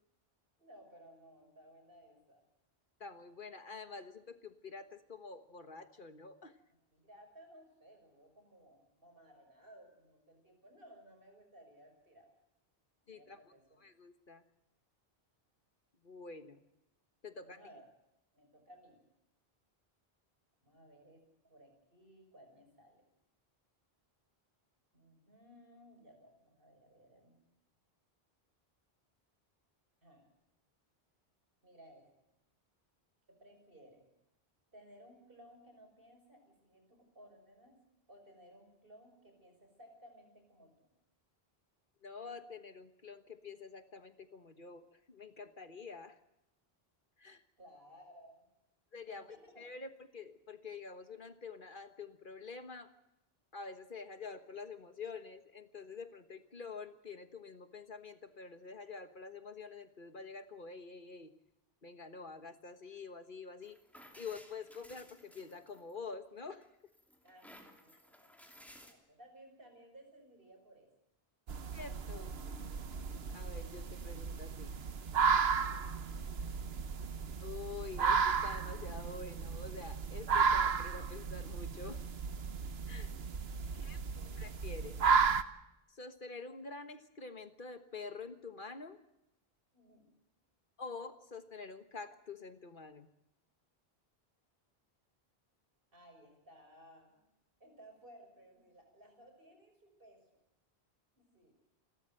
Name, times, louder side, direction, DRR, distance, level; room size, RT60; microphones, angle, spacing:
voice 1, 0.6-2.4 6.7-12.3 13.0-13.8 17.4-17.9 18.3-19.0 20.6-23.0 24.9-27.4 30.0-30.3 31.6-32.1 33.3-34.1 34.7-37.8 38.1-40.9 47.6-48.5 49.1-49.7 67.2-68.3 68.8-70.9 71.6-71.8 83.7-84.4 89.7-90.1 95.9-97.2 97.6-100.4 101.2-101.5, equal, 60° right, 3 dB, 6.7 m, -59 dB
voice 2, 3.0-6.5 13.1-13.4 13.8-14.4 16.0-16.6 17.2-17.6 42.0-46.2 47.2-47.4 48.9-52.9 53.5-61.3 61.8-63.8 64.2-66.6 71.7-72.3 73.3-74.7 77.4-82.0 82.9-83.1 83.7-84.0 84.4-85.0 85.9-89.0 90.8-93.1, left 4 dB, 55° left, 9 dB, 1.5 m, -47 dB
sound 1, 63.6-66.2 66.6-68.9, equal, ahead, 2.8 m, -58 dB
sound 2, 71.5-85.4, right 5 dB, 80° right, 1.3 m, -34 dB
29.5 x 13.0 x 7.8 m, 0.86 s
omnidirectional pair, 1.0 m